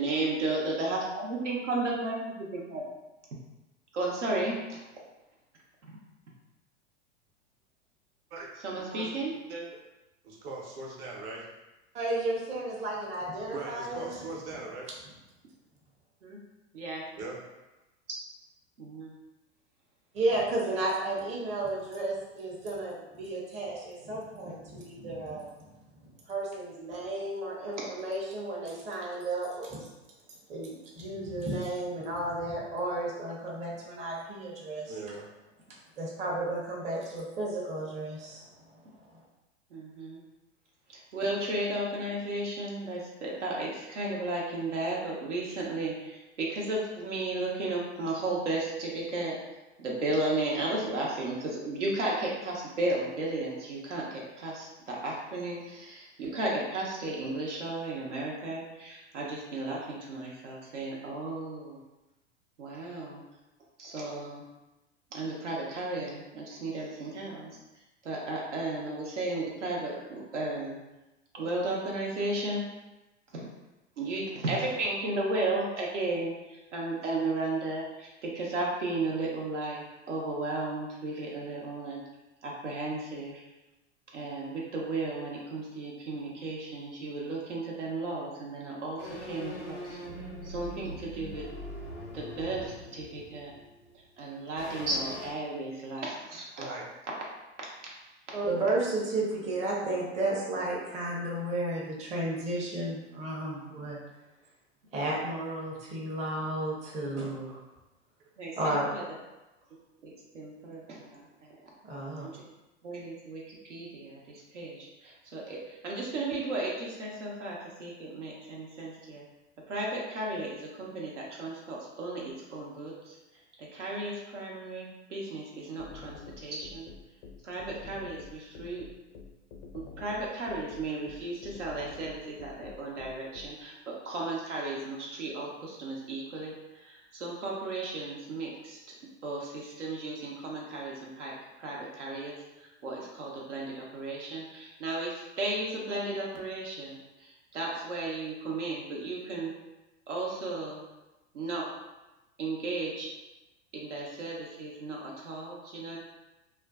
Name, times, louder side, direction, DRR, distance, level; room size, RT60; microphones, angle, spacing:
voice 1, 0.0-2.8 3.9-4.8 8.6-9.3 16.2-16.4 16.7-17.0 18.8-19.1 27.8-27.9 39.7-40.2 41.1-49.4 49.8-61.8 62.6-63.2 63.8-64.4 65.1-67.5 68.0-70.8 71.3-72.6 73.3-73.5 74.0-76.3 76.7-82.0 82.4-83.4 84.1-90.0 90.4-91.4 92.1-93.5 94.2-96.7 98.3-98.4 108.4-109.0 110.0-111.6 112.2-112.4 112.8-119.2 119.7-123.1 123.7-126.9 127.4-128.8 129.7-136.5 136.8-138.8 139.2-141.3 141.6-142.4 142.8-149.5 150.1-150.8 151.3-151.7 152.4-153.1 153.7-156.0, right 2 dB, 90° right, -3 dB, 0.7 m, -34 dB
voice 2, 9.5-9.8 10.2-11.5 13.5-14.9 17.2-17.4 34.9-35.2 71.4-71.5 96.6-96.9, right 3 dB, 50° right, -2 dB, 0.7 m, -40 dB
voice 3, 11.9-14.2 20.1-25.7 26.3-29.9 30.5-34.9 36.0-39.2 98.3-104.0 104.9-107.6 108.6-108.9 111.8-112.3, right 2 dB, 20° right, -4 dB, 0.5 m, -33 dB
sound 1, 89.0-94.2 94.6-95.3, left 1 dB, 85° left, 0.7 m, -42 dB
sound 2, 125.8-133.5, left 5 dB, 55° left, 0.5 m, -46 dB
2.4 x 2.2 x 2.3 m, 1.0 s
hypercardioid pair, 100°, 35 cm